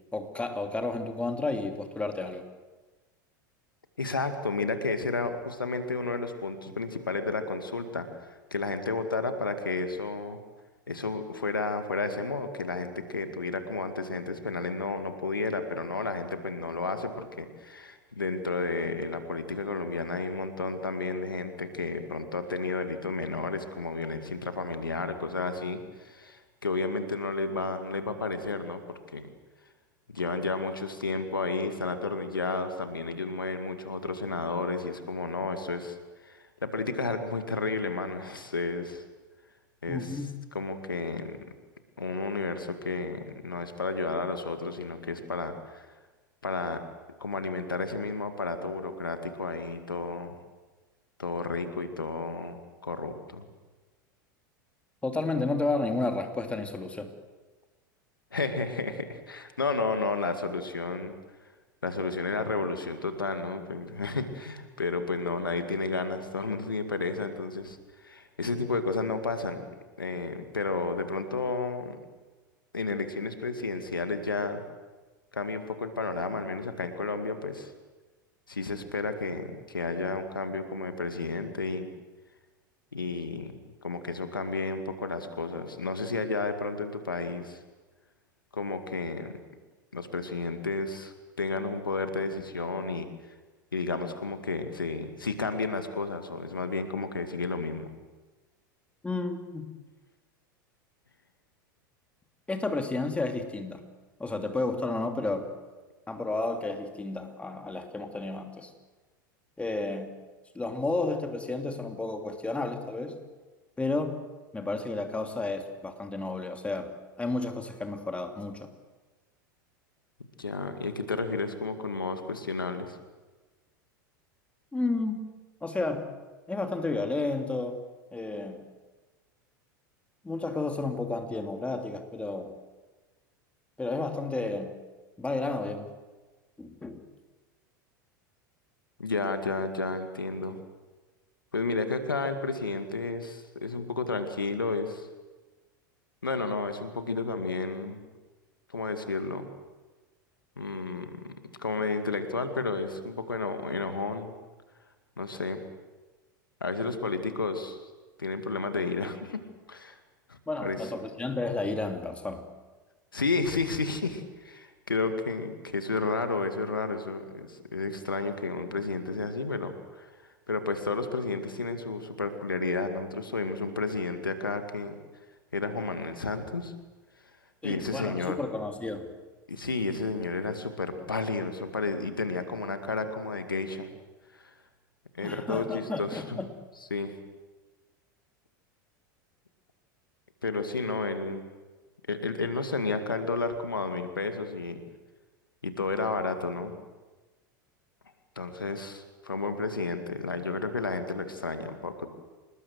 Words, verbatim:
o, ca- o cargos en tu contra y postularte a algo. Exacto, mira que ese era justamente uno de los puntos principales de la consulta, que la gente votara para que eso, eso fuera, fuera de ese modo, que la gente que tuviera como antecedentes penales no, no pudiera, pero no, la gente pues no lo hace porque dentro de la política colombiana hay un montón también de gente que de pronto ha tenido delitos menores como violencia intrafamiliar, cosas así, que obviamente no les va, no les va a parecer, ¿no? Porque llevan ya muchos tiempo ahí, están atornillados, también ellos mueven muchos otros senadores y es como, no, esto es, la política es algo muy terrible, mano, es, es, es Ujú. como que un universo que no es para ayudar a los otros, sino que es para, para como alimentar ese mismo aparato burocrático ahí, todo, todo rico y todo corrupto. Totalmente, no te va a dar ninguna respuesta ni solución. No, no, no, la solución, la solución es la revolución total, ¿no? Pero pues no, nadie tiene ganas, todo el mundo tiene pereza, entonces ese tipo de cosas no pasan. Eh, pero de pronto en elecciones presidenciales ya cambia un poco el panorama, al menos acá en Colombia, pues sí se espera que, que haya un cambio como de presidente y, y como que eso cambie un poco las cosas. No sé si allá de pronto en tu país como que los presidentes tengan un poder de decisión y, y digamos como que se, sí cambien las cosas o es más bien como que sigue lo mismo. Mm. Esta presidencia es distinta. O sea, te puede gustar o no, pero han probado que es distinta a, a las que hemos tenido antes. Eh, los modos de este presidente son un poco cuestionables, tal vez, pero me parece que la causa es bastante noble. O sea, hay muchas cosas que han mejorado, mucho. Ya, ¿y a qué te refieres como con modos cuestionables? Mm. O sea, es bastante violento, eh, muchas cosas son un poco antidemocráticas, pero, pero es bastante, va al grano, digamos. Ya, ya, ya entiendo. Pues mira que acá el presidente es, es un poco tranquilo, es, bueno, no, es un poquito también, ¿cómo decirlo? Mm, como medio intelectual, pero es un poco eno- enojón, no sé. A veces los políticos tienen problemas de ira. Bueno, nuestro Parece. presidente es la ira en persona. Sí, sí, sí. Creo que, que eso es raro, eso es raro, eso es, es extraño que un presidente sea así, pero, pero pues todos los presidentes tienen su, su peculiaridad. Nosotros tuvimos un presidente acá que era Juan Manuel Santos y Sí, ese bueno, es súper señor, conocido. y sí, ese señor era súper pálido, eso pare- y tenía como una cara como de geisha. Era todo chistoso, sí. Pero sí, no, él, él, él- él nos tenía acá el dólar como a dos mil pesos y, y todo era barato, ¿no? Entonces, fue un buen presidente. La- yo creo que la gente lo extraña un poco.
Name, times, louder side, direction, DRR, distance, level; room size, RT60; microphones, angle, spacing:
voice 1, 0.1-2.5 39.9-40.3 55.0-57.1 99.0-99.7 102.5-103.8 104.2-105.5 106.1-108.7 109.6-110.1 110.5-113.2 113.8-114.2 114.5-118.7 124.7-125.3 125.6-126.1 126.5-127.8 128.1-128.6 130.2-132.5 133.8-134.7 135.2-135.9 136.6-137.0 160.5-162.4 177.6-179.1 185.2-186.5, left 3 dB, 10° left, 5 dB, 3.1 m, -32 dB
voice 2, 4.0-10.4 10.9-29.3 30.1-36.0 36.2-39.0 39.8-40.2 40.5-41.4 42.0-45.9 46.4-46.8 47.2-50.4 51.2-53.5 58.3-61.1 61.8-69.7 70.0-72.0 72.7-74.6 75.3-77.7 78.5-81.9 82.9-83.5 83.8-87.6 88.5-89.3 89.9-93.1 93.7-97.9 120.4-123.0 139.0-140.6 141.5-145.1 146.2-148.0 148.7-149.5 150.6-151.2 151.6-154.3 155.2-155.6 156.6-157.8 158.2-159.4 159.7-160.0 160.3-160.8 163.1-170.1 170.5-175.0 175.5-176.7 177.6-178.4 179.5-183.9 184.3-184.5 185.1-186.4 186.9-187.2 190.4-191.4 192.1-194.8 195.6-196.7 198.4-202.1, left 3 dB, 90° left, 8 dB, 2.1 m, -32 dB
27.0 x 20.0 x 8.0 m, 1.3 s
figure-of-eight pair, 85°, 11 cm